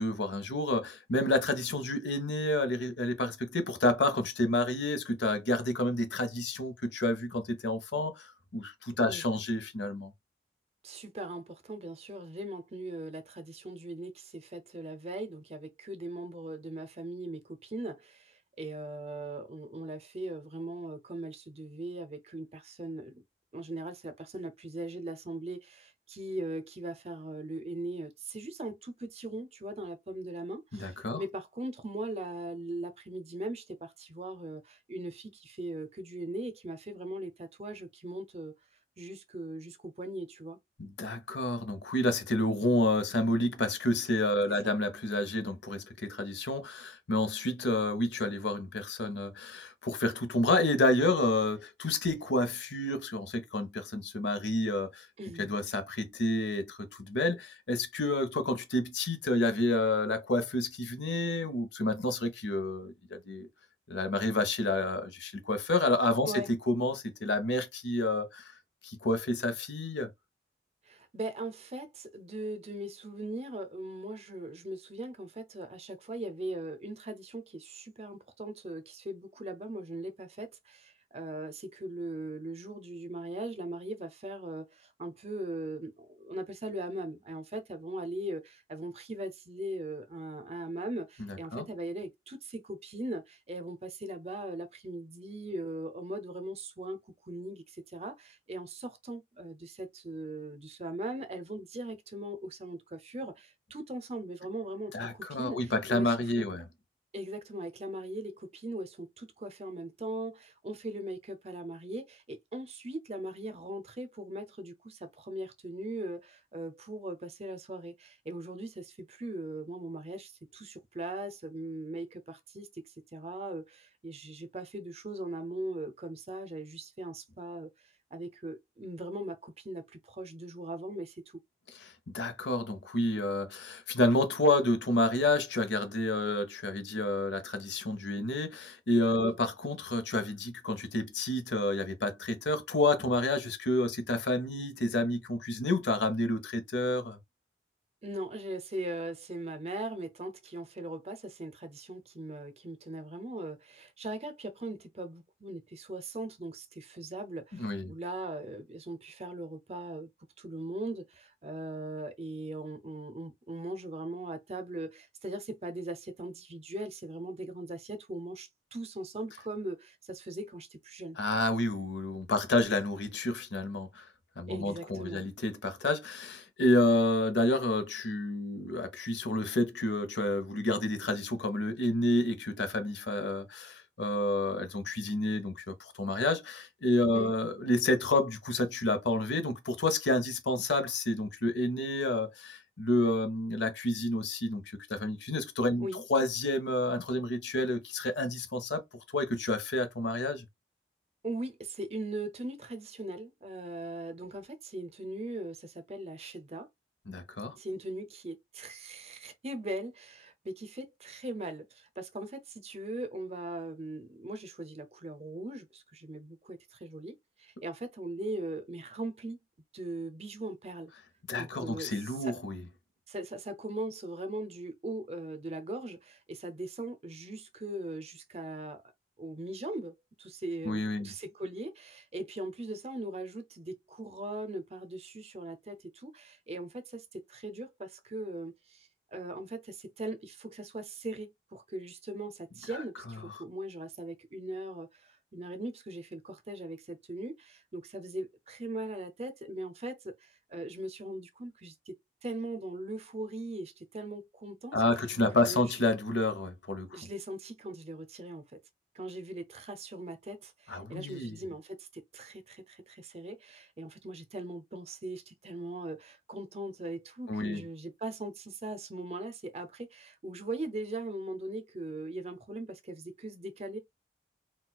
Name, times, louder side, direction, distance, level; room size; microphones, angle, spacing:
voice 1, 0.0-10.1 30.7-31.2 40.8-55.1 55.4-63.5 63.9-68.5 68.8-70.1 91.2-91.6 104.9-106.6 132.1-147.2 157.5-157.9 171.2-174.1 174.4-198.8 199.1-200.4 207.1-207.6 221.3-222.6 230.6-231.1 242.7-242.8 243.3-243.4 254.7-257.0 260.7-261.4 267.3-267.6, left 2 dB, 85° left, 0.7 m, -29 dB
voice 2, 10.8-23.1 23.5-38.5 39.0-40.6 44.5-44.7 55.2-55.5 66.2-66.5 70.9-106.5 107.1-122.7 123.1-127.7 128.1-131.4 139.2-139.4 148.0-171.2 174.5-175.2 187.1-187.4 195.8-196.0 201.2-206.7 207.6-219.4 219.7-220.9 221.4-222.4 223.1-228.8 229.2-252.0 252.2-254.8 255.3-255.7 256.9-258.4 258.9-273.8, right 1 dB, 35° right, 0.5 m, -40 dB
4.2 x 2.3 x 2.2 m
head